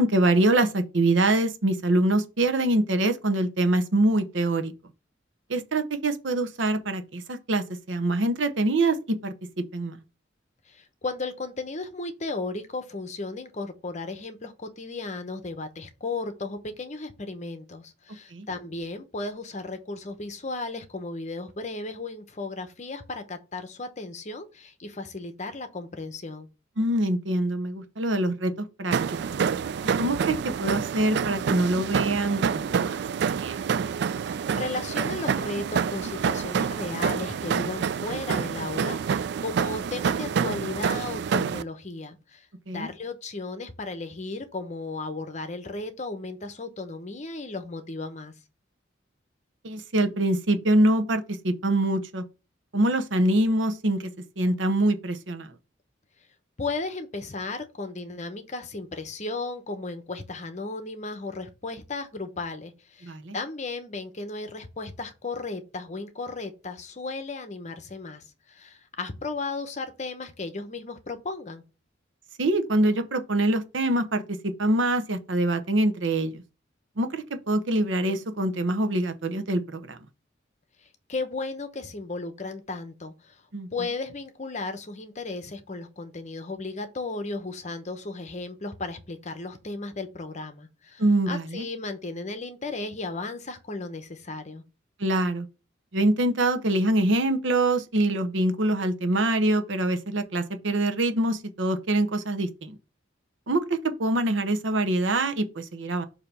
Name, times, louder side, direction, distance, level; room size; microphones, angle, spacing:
voice 1, 0.0-4.7 5.5-9.0 9.2-9.3 9.7-10.0 18.3-18.5 26.8-28.5 28.8-29.0 30.0-33.6 42.7-42.9 49.6-52.2 52.7-54.1 54.4-55.5 63.0-63.4 72.4-74.2 74.6-76.4 77.0-80.0 83.5-83.7 91.0-91.7 95.0-95.5 95.9-102.7 103.5-103.6 104.0-106.0, right 1 dB, 80° right, 0.8 m, -24 dB
voice 2, 10.7-26.5 34.2-48.3 56.6-68.2 68.5-71.6 81.1-83.4 83.7-94.6, left 3 dB, 40° left, 0.9 m, -35 dB
sound 1, 28.9-41.6, right 6 dB, 60° right, 0.3 m, -27 dB
6.8 x 2.9 x 5.4 m
head